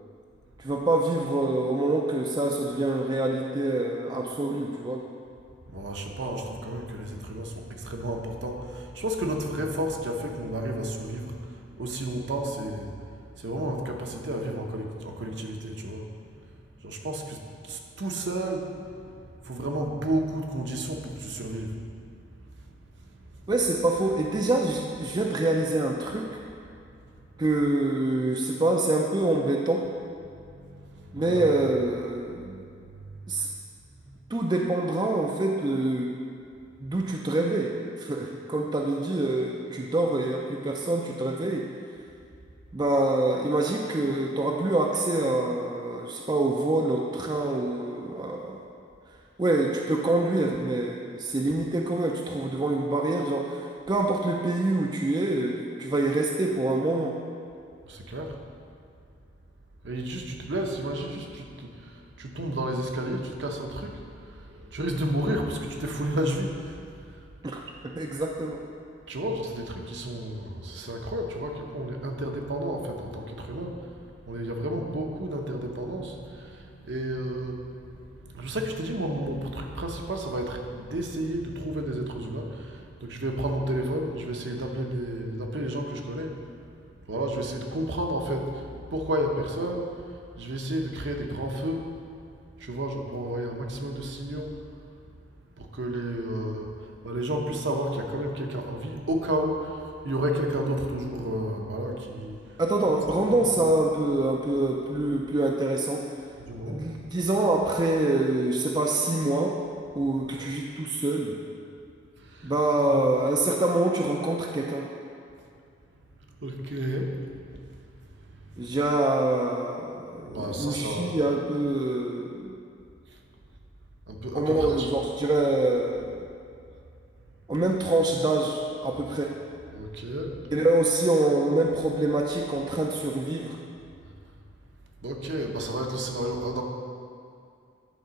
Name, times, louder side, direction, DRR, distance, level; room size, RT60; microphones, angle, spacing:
voice 1, 0.6-5.0 23.5-26.3 27.4-29.9 31.1-32.6 33.3-33.5 34.3-36.1 36.8-41.7 42.7-48.6 49.4-57.2 67.4-68.6 102.6-106.1 106.7-109.6 109.9-111.4 112.4-114.9 118.6-122.5 124.3-126.2 127.5-129.3 130.5-133.6, right 2 dB, 20° right, 1 dB, 0.4 m, -26 dB
voice 2, 5.7-12.9 13.3-16.1 16.8-21.8 30.3-31.4 32.9-33.2 34.0-34.2 51.5-51.6 57.8-58.4 59.8-66.8 69.1-73.8 74.2-86.4 87.1-91.9 92.6-94.6 95.6-102.4 106.4-106.9 110.3-110.4 112.2-112.5 112.9-113.0 116.4-117.3 118.4-118.6 120.2-121.1 124.1-124.9 129.7-130.4 135.0-136.6, right 1 dB, 70° right, 2 dB, 0.8 m, -32 dB
10.0 x 3.8 x 5.1 m, 2.4 s
head